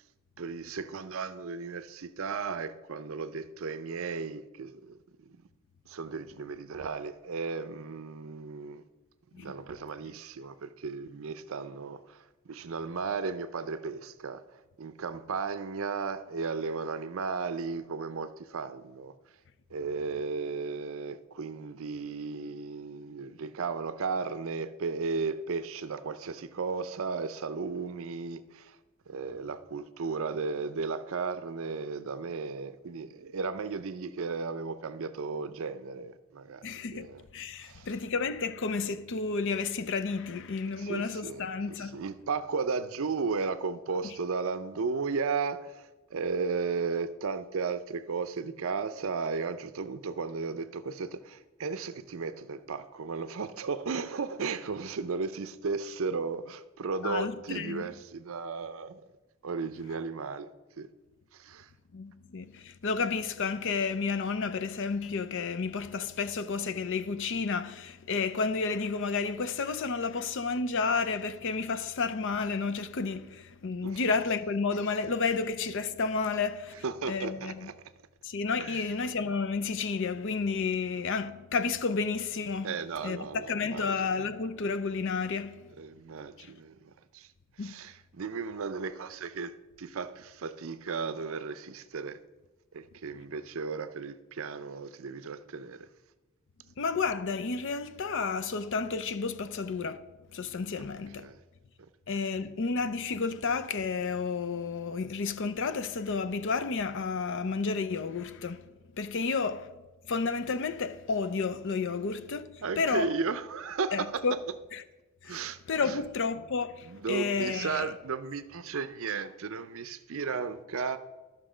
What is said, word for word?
per il secondo anno di università e quando l'ho detto ai miei, che sono di origine meridionale, ehm, l'hanno presa malissimo perché i miei stanno vicino al mare, mio padre pesca in campagna e allevano animali come molti fanno, e quindi ricavano carne e pe- e pesce da qualsiasi cosa, e salumi, eh, la cultura de- della carne da me, quindi era meglio dirgli che avevo cambiato genere, magari. eh. Praticamente è come se tu li avessi traditi, in Sì, buona sì, sì, sostanza. sì. Il pacco da giù era composto da landuia, eh, tante altre cose di casa e a un certo punto quando gli ho detto questo, ho detto, e adesso che ti metto nel pacco? Mi hanno fatto come se non esistessero prodotti Altre. diversi da origini animali. Sì. Sì. Lo capisco, anche mia nonna, per esempio, che mi porta spesso cose che lei cucina e quando io le dico magari questa cosa non la posso mangiare perché mi fa star male, no? Cerco di mm, girarla in quel modo, ma le- lo vedo che ci resta male. Eh, sì, noi, noi siamo in Sicilia, quindi ah, capisco benissimo Eh no, eh, no, l'attaccamento immagino. alla cultura culinaria. Eh, Immagino, immagino. Dimmi una delle cose che ti fa più fatica a dover resistere e che invece ora per il piano ti devi trattenere. Ma guarda, in realtà soltanto il cibo spazzatura, Ok, sostanzialmente. Eh, una difficoltà che ho riscontrato è stato abituarmi a, a mangiare yogurt, perché io fondamentalmente odio lo yogurt, anche però, io. ecco, però purtroppo Non mi eh, sa, non mi dice niente, non mi ispira un ca...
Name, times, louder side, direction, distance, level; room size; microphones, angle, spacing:
voice 1, 0.4-5.0 5.9-8.8 9.4-14.4 14.8-19.1 19.7-28.8 29.1-37.2 37.6-37.9 40.8-41.4 41.9-59.0 59.4-60.5 60.8-60.9 61.3-61.7 73.8-73.9 76.8-77.7 78.6-78.9 82.6-83.9 85.8-87.3 87.6-92.2 92.7-95.9 100.8-100.9 101.2-101.4 112.6-114.2 115.3-116.0 116.9-121.0, right 4 dB, 60° right, 0.5 m, -35 dB
voice 2, 36.6-37.1 37.3-42.0 57.0-57.8 61.9-76.8 77.0-77.7 78.2-82.8 83.0-85.7 86.4-86.5 87.6-87.8 96.8-100.0 100.3-101.3 102.1-108.7 109.0-109.7 110.1-112.5 112.8-113.1 113.9-114.3 114.7-114.8 115.2-117.9, left 4 dB, 55° left, 0.5 m, -31 dB
12.5 x 6.0 x 5.0 m
head